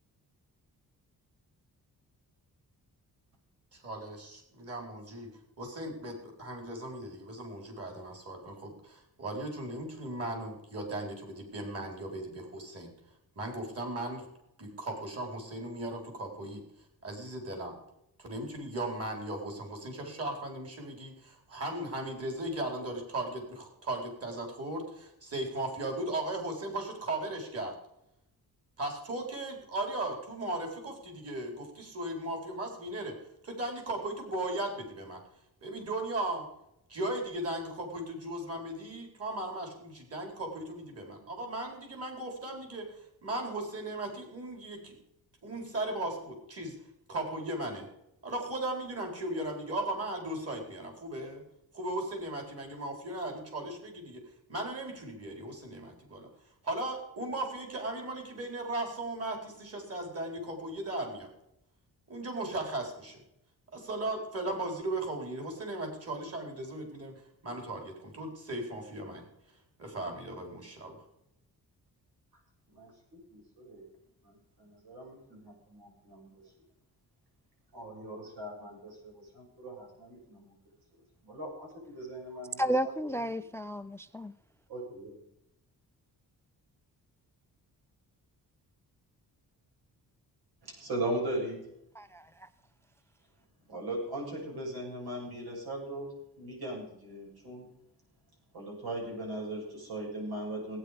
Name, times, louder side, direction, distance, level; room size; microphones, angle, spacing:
voice 1, 3.7-5.3 5.6-12.9 13.4-14.2 14.6-16.6 17.0-17.7 18.2-27.7 28.8-33.2 33.4-35.2 35.6-36.5 36.9-45.0 45.4-46.7 47.1-47.9 48.2-51.4 51.7-54.2 54.5-56.3 56.6-61.3 62.1-63.2 63.7-67.1 67.4-69.3 69.8-71.0, right 1 dB, 40° right, 4.3 m, -37 dB
voice 2, 73.3-73.8 74.2-76.4 77.7-80.5 81.2-82.9 83.4-83.5 84.7-85.2 90.6-91.6 93.7-96.1 96.4-97.7 98.5-100.8, right 1 dB, 85° right, 7.3 m, -39 dB
voice 3, 82.6-84.3 92.0-92.5, equal, 5° left, 0.4 m, -33 dB
18.0 x 9.7 x 5.1 m
wide cardioid pair, 120°, 37 cm